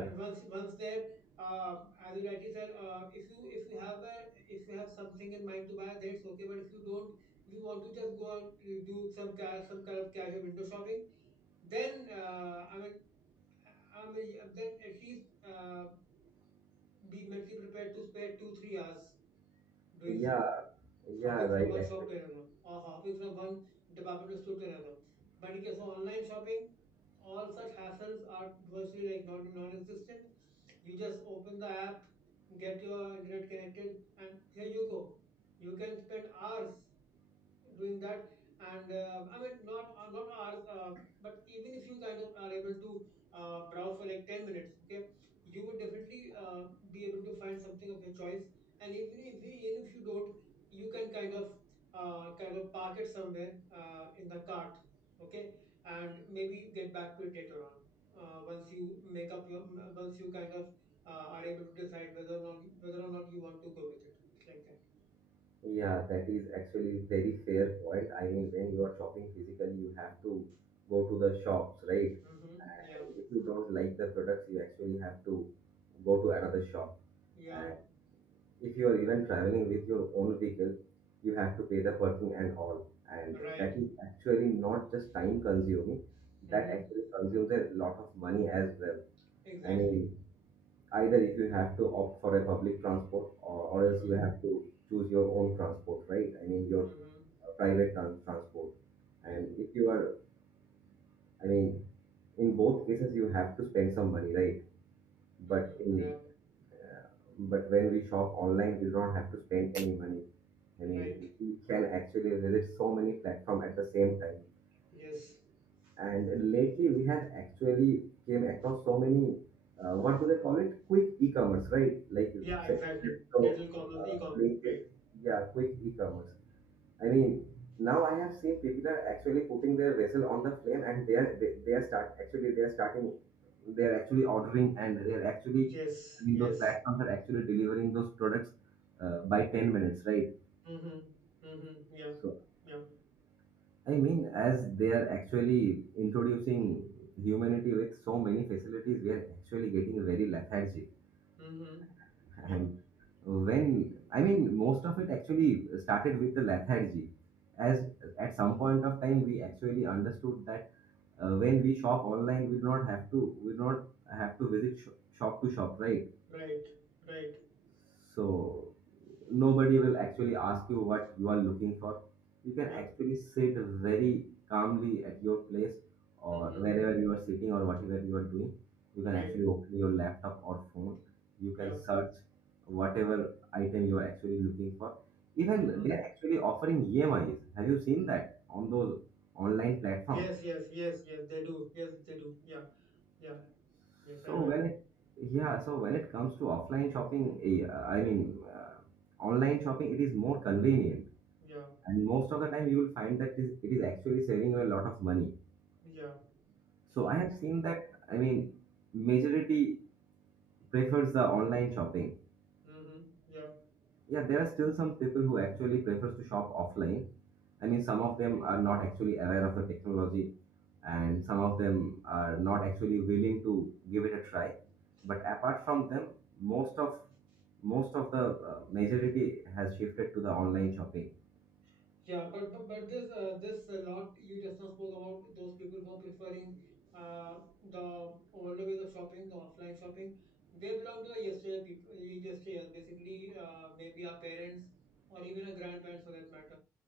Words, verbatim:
But once once there, uh, as you rightly said, uh, if you if you have a if you have something in mind to buy, that's okay. But if you don't, if you want to just go and you do some cash, some kind of casual window shopping, then uh, I mean, I mean, then at least uh, be mentally prepared to spend two three hours doing so, Yeah, yeah, hopping from right, one shop to actually. another, or hopping from one department store to another. But in case of online shopping, all such hassles are virtually like non non-existent. You just open the app, get your internet connected, and here you go. You can spend hours doing that, and uh, I mean not uh, not hours, uh, but even if you kind of are able to uh, browse for like ten minutes, okay, you would definitely uh, be able to find something of your choice. And even if even if you don't, you can kind of uh, kind of park it somewhere uh, in the cart, okay, and maybe get back to it later on, uh, once you make up your once you kind of uh, are able to decide whether or not whether or not you want to go with it. It's like that. Yeah, that is actually very fair point. I mean, when you are shopping physically, you have to go to the shops, right? Mm-hmm. Yeah. And if you don't like the products, you actually have to go to another shop. And Yeah. if you are even traveling with your own vehicle, you have to pay the parking and all. And that Right. is actually not just time consuming, that Mm-hmm. actually consumes a lot of money as well. I Exactly. mean, either if you have to opt for a public transport, or, or else you Mm-hmm. have to choose your own transport, right? I mean, your Mm-hmm. uh, private tran- transport. And if you are, I mean, in both cases, you have to spend some money, right? But Mm-hmm. in Yeah. uh, but when we shop online, we don't have to spend any money. I Right. mean, we can actually visit so many platforms at the same time. Yes. And lately, we have actually came across so many, uh, what do they call it? Quick e-commerce, right? Like Yeah. Ze- Exactly. Zepto, Digital commerce, uh, e-commerce. Blinkit. Right. Yeah, quick e-commerce. I mean, now I have seen people are actually putting their vessel on the flame, and they are they, they are start actually they are starting they are actually ordering, and they are actually, Yes. I mean, those Yes. platforms are actually delivering those products uh, by ten minutes, right? Mm-hmm. Mm-hmm. Yeah. So Yeah. I mean, as they are actually introducing humanity with so many facilities, we are actually getting very lethargic. Mm-hmm. Yeah. And when, I mean, most of it actually started with the lethargy. As at some point of time, we actually understood that uh, when we shop online, we do not have to, we do not have to visit sh- shop to shop, right? Right. Right. So nobody will actually ask you what you are looking for. You can Yeah. actually sit very calmly at your place, or Mm-hmm. wherever you are sitting, or whatever you are doing. You can Right. actually open your laptop or phone. You can Yeah. search whatever item you are actually looking for. Even they Mm-hmm. are actually offering E M Is. Have you seen that on those online platforms? Yes. Yes. Yes. Yes. They do. Yes. They do. Yeah. Yeah. Yes. I So when remember. it, yeah, so when it comes to offline shopping, eh, uh, I mean, uh, online shopping, it is more convenient, Yeah. and most of the time you will find that it is, it is actually saving you a lot of money. Yeah. So I have seen that. I mean, majority prefers the online shopping. Mm-hmm. Yeah. Yeah, there are still some people who actually prefers to shop offline. I mean, some of them are not actually aware of the technology, and some of them are not actually willing to give it a try. But apart from them, most of most of the uh, majority has shifted to the online shopping. Yeah, but but, but this uh, this a lot you just now spoke about those people who are preferring uh, the older ways of shopping, the offline shopping. They belong to the yesterday people, yesterday basically uh, maybe our parents or even our grandparents for that matter.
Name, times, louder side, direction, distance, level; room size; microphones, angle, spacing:
voice 1, 0.0-7.1 7.5-11.1 11.6-13.0 13.6-16.0 17.0-19.1 19.9-20.4 21.2-23.6 23.9-25.0 25.4-26.7 27.2-30.3 30.7-32.1 32.5-35.2 35.6-36.8 37.6-43.0 43.3-45.1 45.4-48.4 48.8-50.4 50.7-51.6 51.9-54.8 55.2-57.8 58.1-60.7 61.0-64.0 64.5-64.7 72.2-73.2 77.3-77.8 83.3-83.8 86.5-86.9 89.4-90.1 93.8-94.2 96.9-97.2 99.2-99.5 105.5-106.3 110.8-111.3 114.9-115.4 115.8-115.9 122.4-124.8 135.6-136.7 140.6-141.2 141.4-142.2 142.6-142.9 151.4-152.0 152.4-152.7 166.3-167.4 172.6-173.0 176.3-176.8 179.0-179.4 181.5-181.9 185.5-185.9 190.1-192.7 193.2-193.5 194.0-194.7 201.4-201.8 205.8-206.3 207.4-207.5 212.6-213.6 225.0-225.1 232.0-236.6 236.9-240.2 240.5-244.7 245.1-246.6, right 1 dB, 70° right, 2.7 m, -44 dB
voice 2, 20.1-20.6 21.1-21.9 65.6-70.4 70.9-72.2 72.6-75.4 76.0-76.9 77.5-77.8 78.6-80.8 81.2-86.0 86.5-89.0 89.6-90.1 90.9-96.9 97.4-98.7 99.2-100.2 101.4-101.8 102.4-104.7 105.4-106.1 106.7-110.3 110.8-114.4 116.0-119.4 119.8-123.6 124.0-124.8 125.2-126.4 127.0-133.2 133.6-135.7 136.2-138.5 139.0-140.3 142.2-142.3 143.9-150.8 152.4-152.7 153.2-157.1 157.6-160.7 161.2-164.9 165.2-166.1 168.1-168.7 169.0-172.0 172.4-175.8 176.2-178.5 178.9-181.0 181.4-182.1 182.7-185.0 185.4-189.0 189.4-190.2 194.3-194.8 195.2-198.8 199.2-201.0 201.8-205.3 207.0-208.5 208.9-209.8 210.7-212.2 214.1-217.1 217.6-220.3 220.8-224.6 225.0-227.0 227.6-231.1, right 6 dB, 55° right, 0.8 m, -32 dB
5.9 x 3.6 x 2.3 m
figure-of-eight pair, 45°, 9 cm